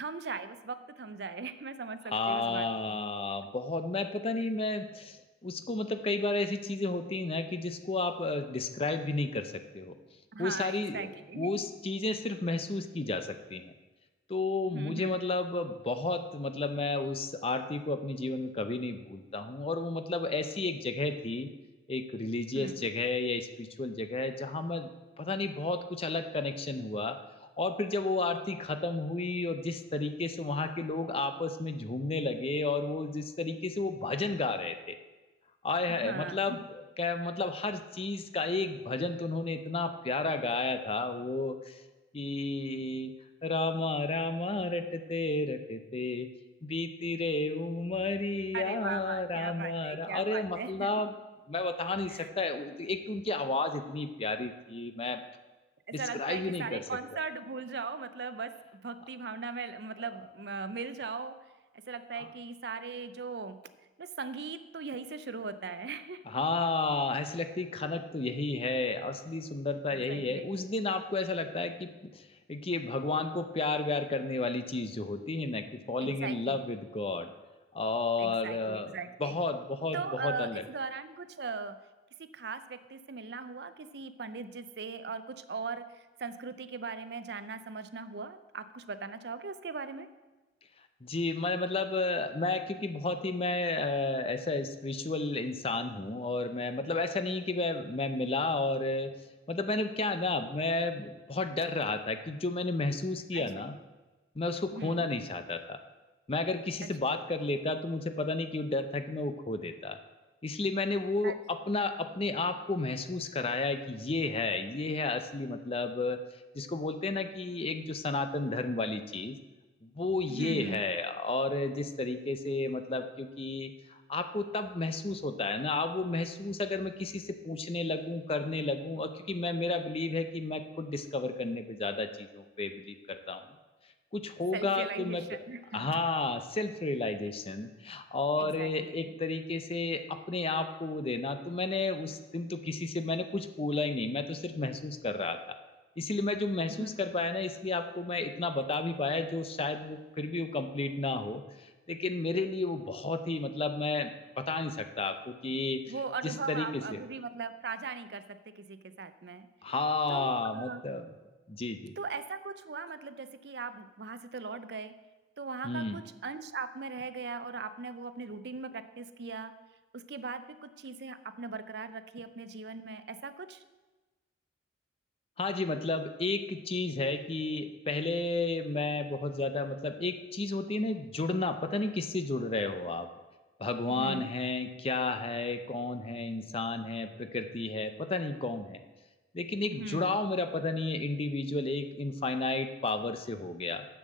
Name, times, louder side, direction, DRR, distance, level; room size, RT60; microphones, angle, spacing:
voice 1, 0.0-2.7 3.4-3.5 10.3-11.6 14.7-15.1 22.5-22.9 35.9-36.6 48.5-50.9 52.1-52.3 55.9-61.4 61.9-63.6 64.0-66.2 69.9-70.6 76.0-76.6 78.2-79.4 79.9-81.8 82.2-90.1 103.3-103.4 104.7-105.1 106.8-106.9 111.2-111.4 120.3-120.8 134.5-136.0 138.4-139.1 146.8-146.9 155.9-159.5 160.1-160.8 162.0-164.9 165.4-169.5 169.9-173.6 183.9-184.3 189.7-190.1, right 4 dB, 65° right, 12 dB, 0.6 m, -39 dB
voice 2, 2.1-10.0 10.4-11.1 11.3-13.7 14.3-21.5 21.9-24.9 25.2-35.0 35.6-36.6 37.0-41.8 42.1-43.1 43.4-46.3 46.6-51.1 51.5-55.2 55.9-56.8 62.2-62.3 66.3-77.3 77.7-78.9 79.2-80.6 91.0-99.1 99.5-103.8 104.4-105.8 106.3-110.0 110.4-116.2 116.5-119.4 119.8-133.4 134.1-135.4 135.7-145.4 146.0-154.1 154.4-155.9 156.2-157.0 159.6-161.1 161.5-162.0 165.6-166.0 175.4-183.1 183.6-188.8 189.3-193.9, left 3 dB, 30° left, 9 dB, 0.6 m, -32 dB
7.3 x 7.0 x 7.4 m, 1.2 s
head